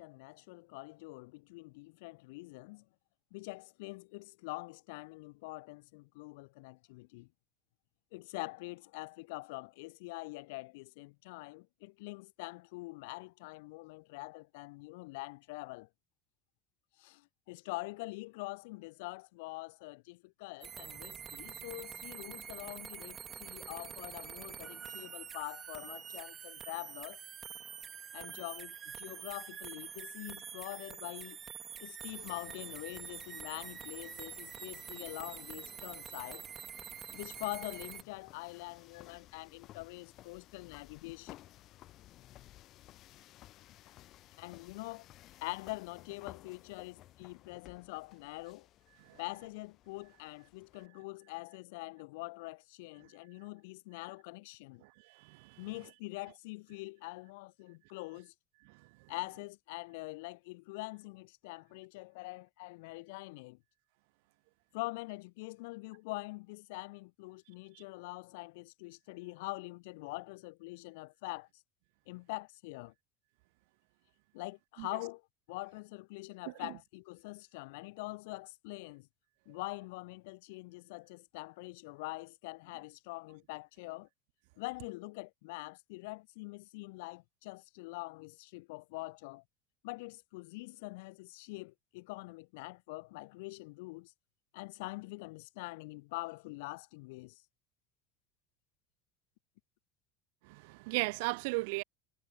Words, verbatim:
a natural corridor between different regions, which explains its long standing importance in global connectivity. It separates Africa from Asia, yet at the same time, it links them through maritime movement rather than you know land travel. Historically, crossing deserts was uh, difficult and risky, so sea routes along the Red Sea offered a more predictable path for merchants and travelers. And geog- geographically, the sea is guarded by steep mountain ranges in many places, especially along the eastern side, which further limited island movement and encouraged coastal navigation. And you know, another notable feature is the presence of narrow passage at both ends, which controls access and water exchange. And you know, this narrow connection makes the Red Sea feel almost enclosed, accessed, and uh, like influencing its temperature, current, and maritime aid. From an educational viewpoint, this semi-enclosed nature allows scientists to study how limited water circulation affects impacts here, like Yes. how water circulation affects ecosystem, and it also explains why environmental changes such as temperature rise can have a strong impact here. When we look at maps, the Red Sea may seem like just a long strip of water, but its position has shaped economic network, migration routes, and scientific understanding in powerful lasting ways. Yes, absolutely.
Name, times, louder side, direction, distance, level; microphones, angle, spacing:
voice 1, 0.0-2.9 3.3-7.3 8.1-15.9 17.0-27.2 28.1-31.4 31.8-36.4 37.1-41.3 44.4-45.1 45.4-48.7 49.2-54.8 55.6-58.3 59.1-63.6 64.7-71.6 72.1-72.9 74.3-79.1 79.5-84.1 84.6-89.4 89.8-94.1 94.5-97.4, left 24 dB, 65° left, 2.2 m, -44 dB
sound 1, 20.6-38.0, right 8 dB, 35° right, 1.0 m, -46 dB
sound 2, 32.1-50.9, left 14 dB, 50° left, 1.1 m, -57 dB
voice 2, 55.2-55.6 74.8-74.9 100.5-101.8, right 28 dB, 65° right, 0.4 m, -35 dB
hypercardioid pair, 75°, 0 cm